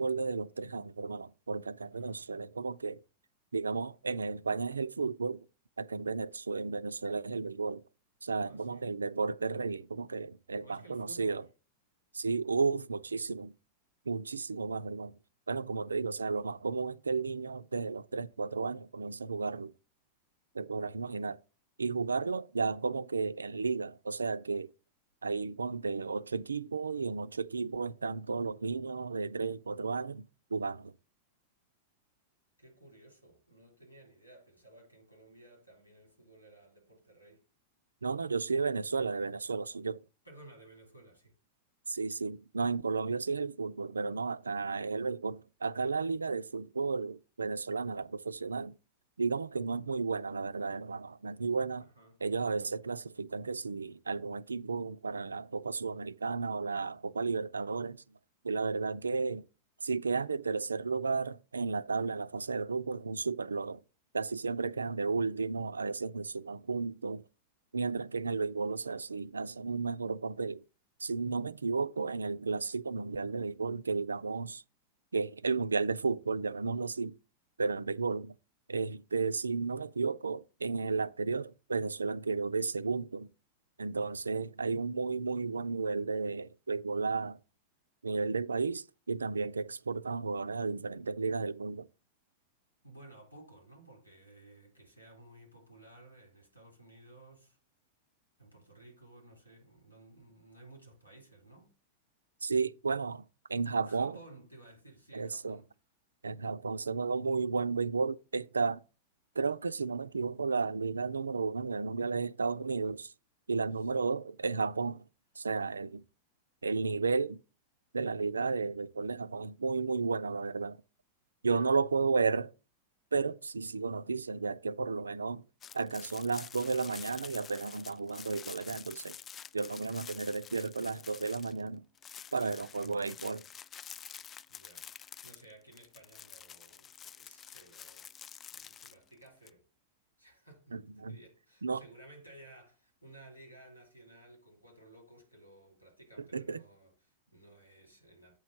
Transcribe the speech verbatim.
borde de los tres años, hermano, porque acá en Venezuela es como que, digamos, en España es el fútbol, acá en Venezuela, en Venezuela es el béisbol. O sea, es como que el deporte rey, es como que el más conocido. Sí, uff, muchísimo, muchísimo más, hermano. Bueno, como te digo, o sea, lo más común es que el niño desde los tres cuatro años comience a jugarlo, te podrás imaginar. Y jugarlo ya como que en liga, o sea que ahí ponte ocho equipos y en ocho equipos están todos los niños de tres cuatro años jugando. Qué curioso, no tenía ni idea. Pensaba que en Colombia también el fútbol era el deporte rey. No, no, yo soy de Venezuela, de Venezuela soy yo. Perdona, de Venezuela, sí. Sí, sí. No, en Colombia sí es el fútbol, pero no, acá es el béisbol. Acá la liga de fútbol venezolana, la profesional, digamos que no es muy buena, la verdad, hermano. No es muy buena. Ajá. Ellos a veces clasifican que si algún equipo para la Copa Sudamericana o la Copa Libertadores, y la verdad que si quedan de tercer lugar en la tabla, en la fase de grupo, es un super logro. Casi siempre quedan de último, a veces ni suman puntos, mientras que en el béisbol, o sea, si hacen un mejor papel. Si no me equivoco, en el Clásico Mundial de Béisbol, que digamos que es el Mundial de Fútbol, llamémoslo así, pero en béisbol, este, si no me equivoco, en el anterior Venezuela quedó de segundo. Entonces hay un muy, muy buen nivel de béisbol a nivel de país y también que exportan jugadores a diferentes ligas del mundo. Bueno, a pocos, ¿no? Porque que sea muy popular en Estados Unidos, en Puerto Rico, no sé, no, no hay muchos países, ¿no? Sí, bueno, en Japón, Japón, te iba a decir, sí, en Japón. eso. En Japón se juega muy buen béisbol. Está, creo que si no me equivoco, la liga número uno a nivel mundial es Estados Unidos y la número dos es Japón. O sea, el, el nivel de la liga de béisbol de Japón es muy, muy bueno, la verdad. Yo no lo puedo ver, pero sí sigo noticias, ya que por lo menos acá son las dos de la mañana y apenas están jugando béisbol allá. Entonces, yo no me voy a mantener despierto a las dos de la mañana para ver un juego de béisbol. Ya. No sé, aquí en España no se, se practica cero. Ujú. No, Seguramente haya una liga nacional con cuatro locos que lo practican, pero no, no es, en la-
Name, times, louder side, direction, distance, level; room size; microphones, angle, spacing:
voice 1, 0.0-3.0 3.5-5.5 5.8-7.8 8.2-11.4 12.1-13.5 14.1-15.2 15.5-19.7 20.5-21.4 21.8-24.7 25.2-30.9 38.0-40.0 41.9-48.8 49.2-51.9 52.2-58.0 58.4-59.5 59.8-63.8 64.1-67.2 67.7-70.6 71.0-74.6 75.1-77.2 77.6-78.4 78.7-83.3 83.8-87.4 88.0-91.9 102.4-103.2 103.5-104.2 105.1-105.6 106.2-108.8 109.4-113.1 113.5-115.0 115.4-116.0 116.6-117.4 117.9-120.8 121.4-122.5 123.1-125.4 125.7-129.2 129.5-131.9 132.3-133.5 140.7-141.2 141.6-141.8 146.3-146.6, right 4 dB, 75° right, 0.3 m, -33 dB
voice 2, 1.9-2.3 8.4-8.9 10.6-11.4 22.0-22.3 32.6-37.4 40.2-41.3 51.7-52.2 64.7-64.8 92.8-97.6 98.4-101.7 103.7-105.7 113.8-113.9 121.6-121.8 132.3-132.7 134.5-138.1 138.5-139.6 140.2-148.4, right 2 dB, 90° left, 2.6 m, -56 dB
sound 1, 125.6-131.7 132.0-139.5, left 8 dB, 25° left, 0.3 m, -49 dB
8.4 x 3.1 x 5.8 m
figure-of-eight pair, 90°, 0 cm